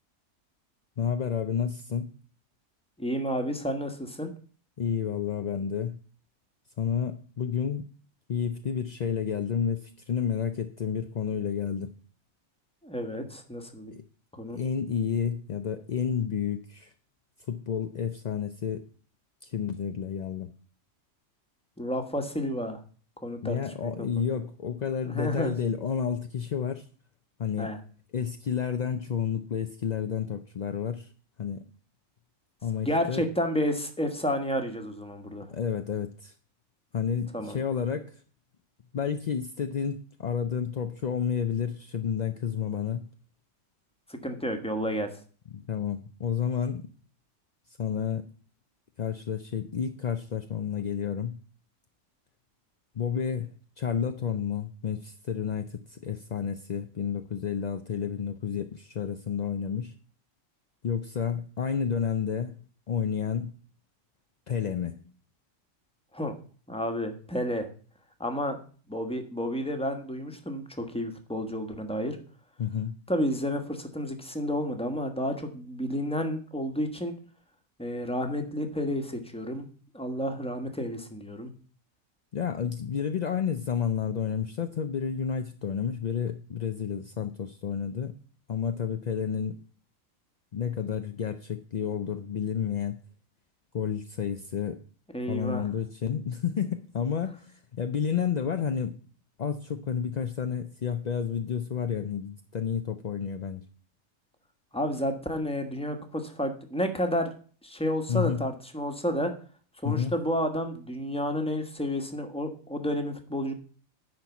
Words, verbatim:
Ne haber abi, nasılsın? İyiyim abi, sen nasılsın? İyi vallahi ben de. Sana bugün keyifli bir şeyle geldim ve fikrini merak ettiğim bir konuyla geldim. Evet, nasıl bir konu? En iyi ya da en büyük futbol efsanesi kimdirle geldim. Rafa Silva, konu Ya tartışmaya o, kapalı. yok, o kadar detay değil. on altı kişi var. Hani He. eskilerden, çoğunlukla eskilerden topçular var. Hani ama işte Gerçekten bir es- efsaneyi arayacağız o zaman burada. evet, evet. Hani şey Tamam. olarak belki istediğin, aradığın topçu olmayabilir. Şimdiden kızma bana. Sıkıntı yok, yolla gelsin. Tamam. O zaman sana karşılaş şey, ilk karşılaşmamla geliyorum. Bobby Charlton mu? Manchester United efsanesi bin dokuz yüz elli altı ile bin dokuz yüz yetmiş üç arasında oynamış. Yoksa aynı dönemde oynayan Pele mi? Hı. Abi Pele. Ama Bobby, Bobby'yi de ben duymuştum çok iyi bir futbolcu olduğuna dair. Hı hı. Tabii izleme fırsatımız ikisinde olmadı ama daha çok bilinen olduğu için e, rahmetli Pele'yi seçiyorum. Allah rahmet eylesin diyorum. Ya birebir aynı zamanlarda oynamışlar. Tabii biri United'da oynamış, biri Brezilya'da Santos'ta oynadı. Ama tabii Pele'nin ne kadar gerçekliği olur bilinmeyen gol sayısı falan Eyvah. olduğu için. Ama ya bilinen de var. Hani az çok, hani birkaç tane siyah beyaz videosu var, yani cidden iyi top oynuyor bence. Abi zaten e, Dünya Kupası farklı. Ne kadar şey Hı olsa da hı. tartışma olsa da Hı hı. sonuçta bu adam dünyanın en üst seviyesini o, o dönemin futbolcu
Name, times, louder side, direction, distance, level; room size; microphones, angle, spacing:
voice 1, 1.0-2.1 4.8-6.0 6.8-7.9 8.3-11.9 13.9-14.0 14.5-16.9 17.5-18.9 19.4-20.5 23.4-26.8 27.4-27.8 28.1-31.1 31.4-31.6 32.6-33.2 35.5-36.3 36.9-38.2 38.9-43.1 45.5-46.9 47.8-48.3 49.0-51.4 53.0-53.5 53.8-59.9 60.8-62.5 62.9-63.5 64.5-65.0 72.6-73.0 82.3-88.2 88.5-89.6 90.5-93.0 93.7-94.8 95.3-99.0 99.4-103.7 108.1-108.4 109.8-110.1, left 7 dB, 60° left, 0.4 m, -30 dB
voice 2, 3.0-4.3 12.8-13.9 14.3-14.6 21.8-22.8 23.2-23.9 25.0-25.5 27.6-27.8 32.8-35.5 37.3-37.6 44.1-45.1 66.1-66.3 66.7-67.7 68.2-68.6 68.9-72.2 73.1-77.1 77.8-79.7 79.9-81.5 95.1-95.6 104.7-107.3 107.6-109.3 109.8-113.5, equal, 5° left, 1.1 m, -31 dB
10.5 x 4.5 x 7.0 m
omnidirectional pair, 1.4 m